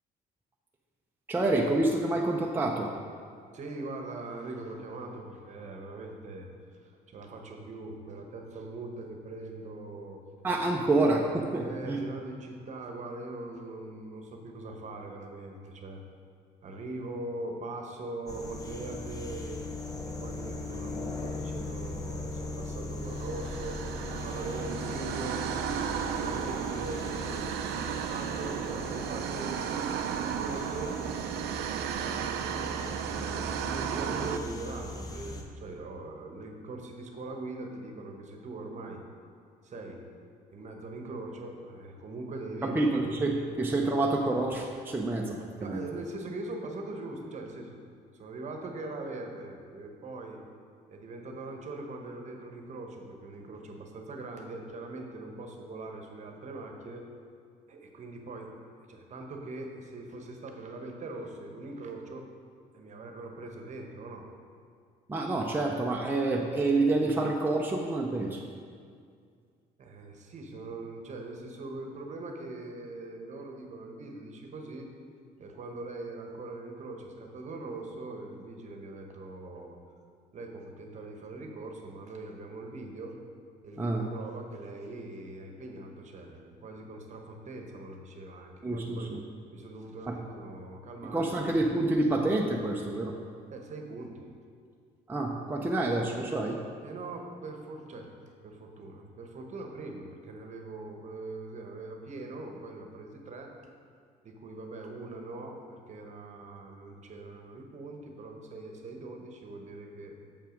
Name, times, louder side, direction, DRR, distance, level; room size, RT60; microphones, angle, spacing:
voice 1, 1.3-2.9 10.4-12.0 42.6-45.8 65.1-68.4 83.8-84.1 88.6-89.2 90.1-90.2 91.1-93.1 95.1-96.6, right 2 dB, 10° right, -1 dB, 0.6 m, -28 dB
voice 2, 3.5-10.2 11.6-16.0 16.6-19.6 20.0-23.8 24.2-25.5 25.8-30.9 31.9-39.0 39.6-40.0 40.5-43.1 45.6-47.8 48.1-50.4 50.9-57.0 57.7-62.2 62.7-64.3 69.8-74.9 75.4-79.8 80.3-83.2 83.6-89.1 89.5-91.3 93.5-94.2 96.8-98.1 98.4-103.5 104.2-110.1, right 2 dB, 45° right, 3 dB, 1.0 m, -41 dB
sound 1, 18.3-35.4, left 2 dB, 20° left, 0.8 m, -39 dB
sound 2, 23.1-34.4, right 8 dB, 90° right, 0.5 m, -34 dB
7.1 x 5.5 x 5.1 m, 2.1 s
cardioid pair, 110°, 17 cm